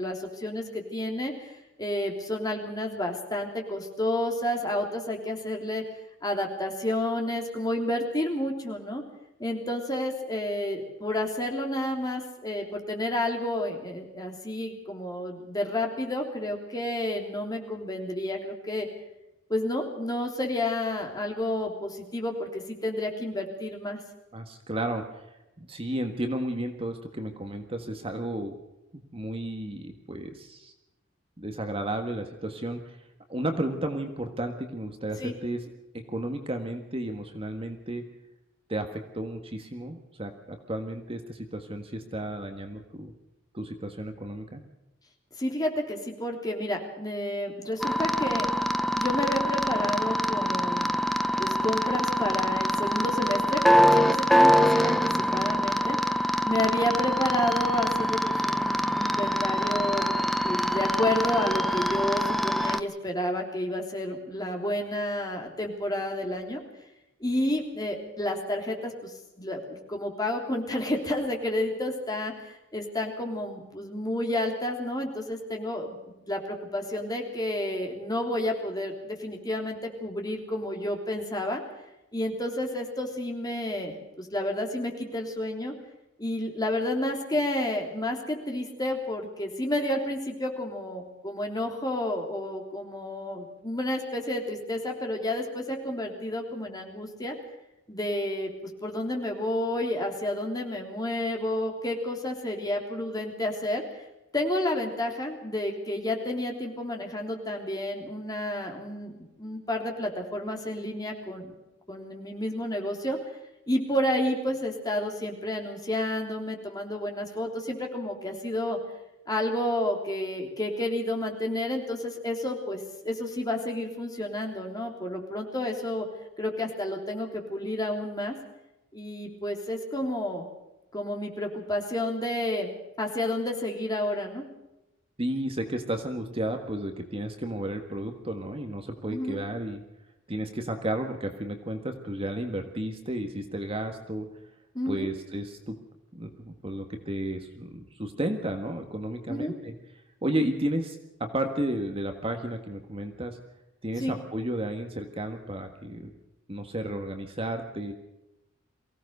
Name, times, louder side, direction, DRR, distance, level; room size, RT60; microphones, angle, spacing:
voice 1, 0.0-1.5 1.8-5.8 6.2-9.0 9.4-18.9 19.5-24.0 35.2-35.3 45.4-48.5 49.0-56.0 56.4-60.1 60.4-66.6 67.2-76.0 76.3-81.6 82.1-85.7 86.2-97.4 97.9-98.5 98.8-103.8 104.3-111.6 111.9-113.2 113.7-118.8 119.3-126.1 126.4-128.4 128.9-130.5 130.9-132.7 133.0-134.4 139.1-139.4 144.8-145.1 149.3-149.5 154.0-154.2, left 1 dB, 20° left, 2 dB, 3.3 m, -30 dB
voice 2, 24.3-25.2 25.6-28.6 28.9-30.7 31.4-33.0 33.3-35.6 35.9-38.1 38.7-43.1 43.5-44.6 59.9-60.1 135.2-139.8 140.3-144.3 144.8-145.8 146.1-149.7 150.2-153.4 153.8-156.1 156.5-157.9, right 1 dB, 30° right, 6 dB, 1.6 m, -33 dB
sound 1, 47.8-62.8, equal, ahead, 0.7 m, -25 dB
23.5 x 16.5 x 6.7 m, 0.94 s
head